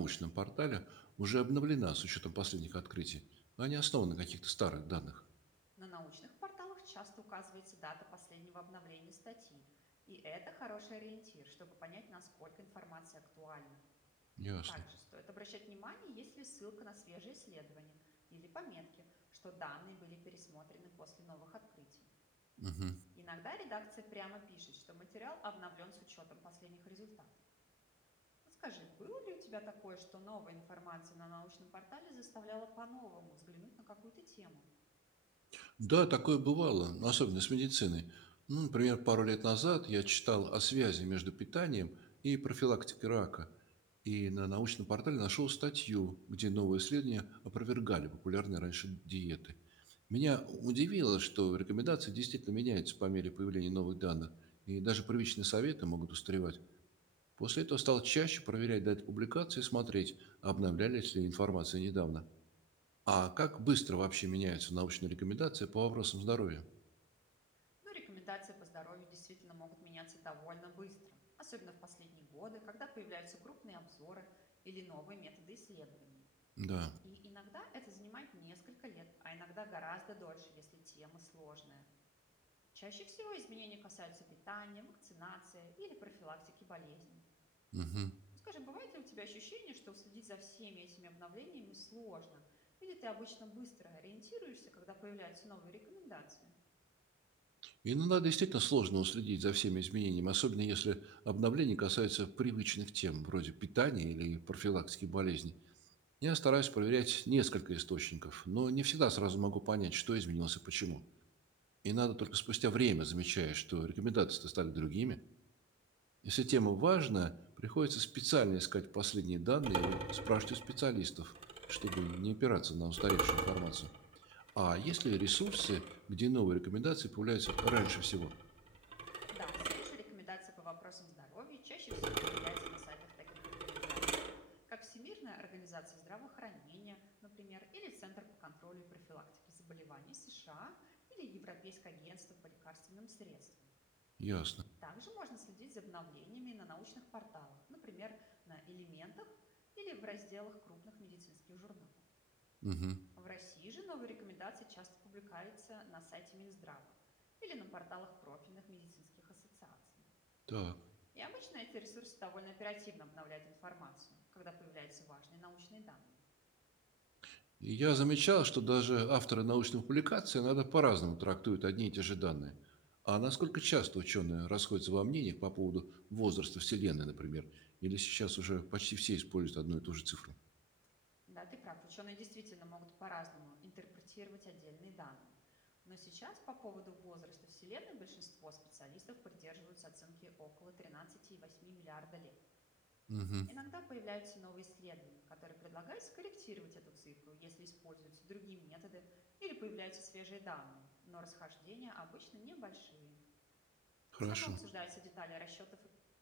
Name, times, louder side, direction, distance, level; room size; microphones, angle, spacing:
voice 1, 0.0-3.2 3.6-5.2 14.4-14.7 22.6-23.0 35.5-41.9 42.2-43.5 44.1-47.3 47.5-49.5 50.1-54.3 54.7-56.6 57.4-60.1 60.4-62.2 63.1-66.6 76.6-77.0 87.7-88.1 97.6-105.5 106.2-111.0 111.8-115.2 116.2-121.3 121.7-123.9 124.3-125.8 126.1-128.3 144.2-144.6 152.6-153.0 160.5-160.8 167.2-172.5 173.0-175.8 176.1-177.4 177.8-180.3 193.1-193.5 204.1-204.6, right 6 dB, 60° right, 0.3 m, -36 dB
voice 2, 5.8-13.8 14.7-22.0 23.1-27.3 28.5-34.7 67.8-76.2 77.0-81.9 82.7-87.2 88.4-96.6 129.3-143.7 144.8-149.3 149.8-151.9 153.2-156.9 157.4-160.1 161.1-166.2 181.3-192.3 193.5-203.2 204.2-205.9, left 1 dB, 15° left, 1.4 m, -54 dB
sound 1, 119.6-122.2 123.0-126.0 127.5-129.9 131.9-134.3, right 3 dB, 30° right, 1.2 m, -41 dB
10.5 x 7.6 x 8.9 m
head